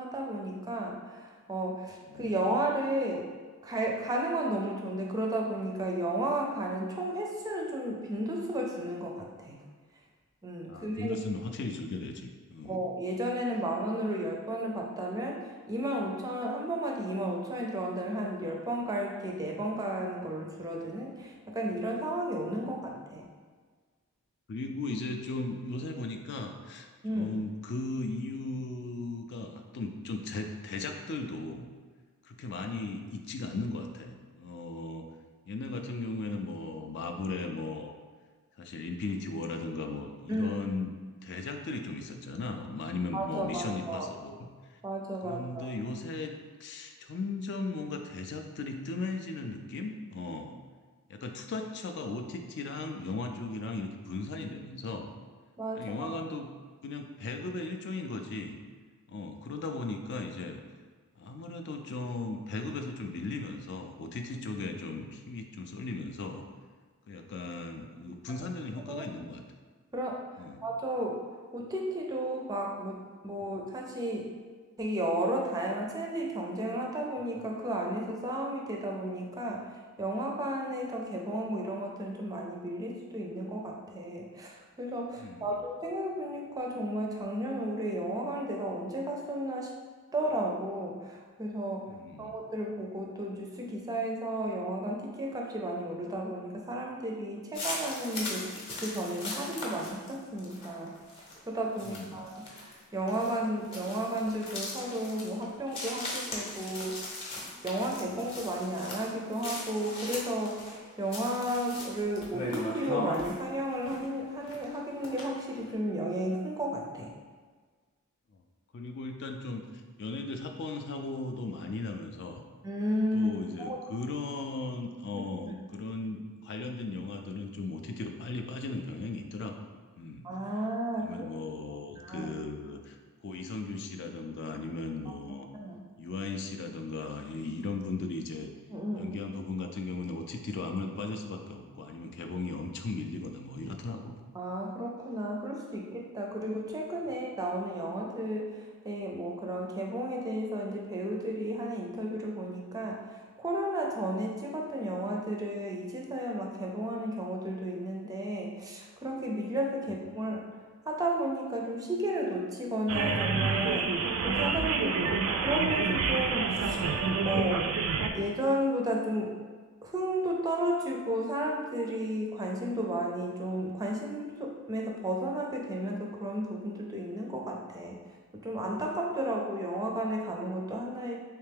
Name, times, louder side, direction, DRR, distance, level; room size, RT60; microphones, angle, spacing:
voice 1, 0.0-3.3 3.6-9.6 10.4-11.2 12.6-23.3 27.0-27.3 40.3-40.6 43.1-44.1 44.8-45.7 55.6-56.2 68.9-69.3 69.9-70.2 70.6-71.2 71.5-73.0 73.2-74.3 74.8-89.7 90.1-91.9 92.2-100.9 101.5-107.1 107.5-117.1 122.6-123.8 125.1-125.6 130.2-131.3 132.0-132.3 135.3-135.8 138.7-139.2 144.3-160.4 160.9-165.0 165.4-166.8 167.2-167.7 168.1-169.3 169.8-178.0 178.3-181.2, right 1 dB, 15° right, 0 dB, 0.4 m, -33 dB
voice 2, 10.7-12.8 24.5-31.7 32.2-35.1 35.5-37.9 38.6-40.9 41.2-44.4 44.7-44.8 45.2-46.3 46.6-50.6 51.1-55.1 55.7-56.5 56.8-58.6 59.1-60.6 61.2-66.5 67.1-69.4 70.4-70.6 73.4-73.5 85.2-85.6 91.9-92.3 101.8-102.3 108.1-108.2 118.7-119.6 120.0-122.4 123.1-129.6 130.0-130.3 131.0-135.5 136.0-138.5 138.9-144.1 159.9-160.0 164.9-165.0, left 3 dB, 50° left, 5 dB, 0.4 m, -37 dB
sound 1, 97.5-114.1 114.4-115.7, left 1 dB, 25° left, 0.8 m, -39 dB
sound 2, 162.9-168.1, right 5 dB, 75° right, 0.4 m, -28 dB
3.4 x 3.3 x 3.4 m, 1.5 s
head